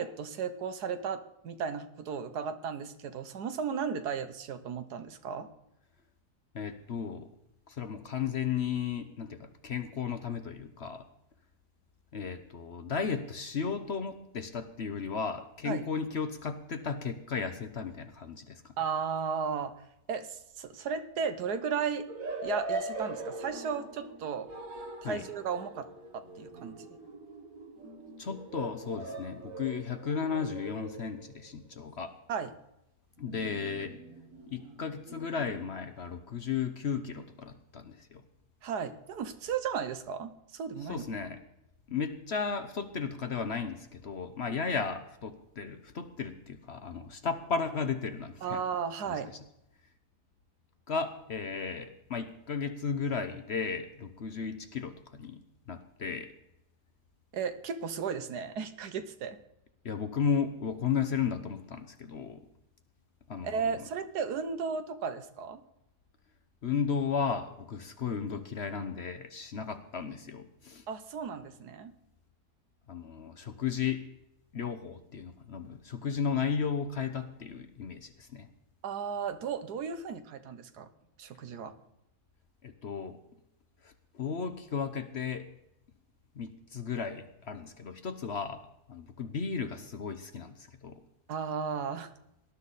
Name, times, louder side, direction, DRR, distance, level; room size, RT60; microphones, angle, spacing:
voice 1, 0.0-5.5 15.6-15.8 18.8-19.7 20.1-22.1 22.4-24.5 25.0-25.9 26.1-26.8 32.3-32.5 38.6-41.1 48.4-49.3 57.3-59.4 63.4-65.6 70.9-71.9 78.8-80.9 81.2-81.7 91.3-92.1, right 6 dB, 75° right, 10 dB, 1.5 m, -35 dB
voice 2, 6.5-7.3 7.7-11.0 12.1-18.7 25.0-25.2 28.2-32.1 33.2-33.9 34.5-38.2 40.8-41.4 41.9-48.6 49.0-49.2 50.9-55.4 55.7-56.3 59.8-62.4 63.3-63.9 66.6-70.8 72.9-74.0 74.5-78.5 82.6-83.2 83.8-85.5 86.4-88.6 88.9-91.0, left 6 dB, 50° left, 9 dB, 1.0 m, -34 dB
sound 1, 22.1-31.5 33.3-35.7, right 2 dB, 60° right, 1.8 m, -42 dB
19.0 x 12.0 x 4.1 m, 0.84 s
omnidirectional pair, 1.7 m